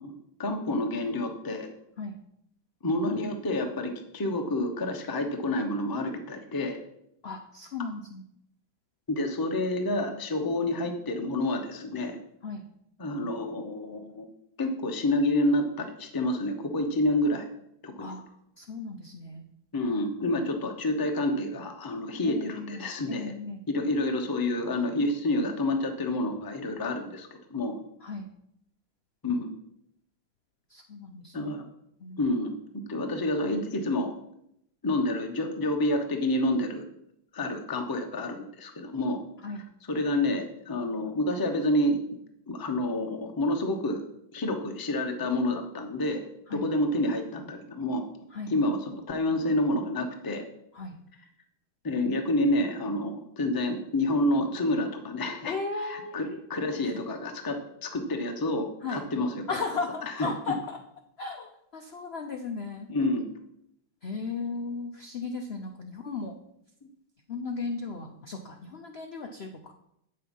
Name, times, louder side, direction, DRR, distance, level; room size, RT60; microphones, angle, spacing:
voice 1, 0.0-1.7 2.8-6.8 9.1-12.2 13.0-14.3 14.6-17.4 17.8-18.1 19.7-23.3 23.7-27.7 29.2-29.5 31.3-31.6 32.2-32.5 32.9-34.1 34.8-36.8 37.3-39.2 39.9-42.0 42.5-44.0 44.3-46.2 46.5-48.0 48.5-50.4 51.8-55.5 55.8-59.6 60.2-60.3 62.9-63.2, left 1 dB, 25° left, 4 dB, 0.4 m, -28 dB
voice 2, 7.2-8.2 12.4-12.6 18.0-19.4 22.3-23.6 28.0-28.3 30.7-31.5 32.0-32.2 39.4-39.6 46.5-46.7 48.3-48.5 50.7-51.0 55.5-56.1 56.8-57.0 58.8-59.1 59.5-60.8 61.2-62.9 64.0-66.4 67.3-69.7, left 4 dB, 75° left, 3 dB, 0.5 m, -36 dB
8.6 x 6.8 x 5.3 m, 0.76 s
omnidirectional pair, 2.2 m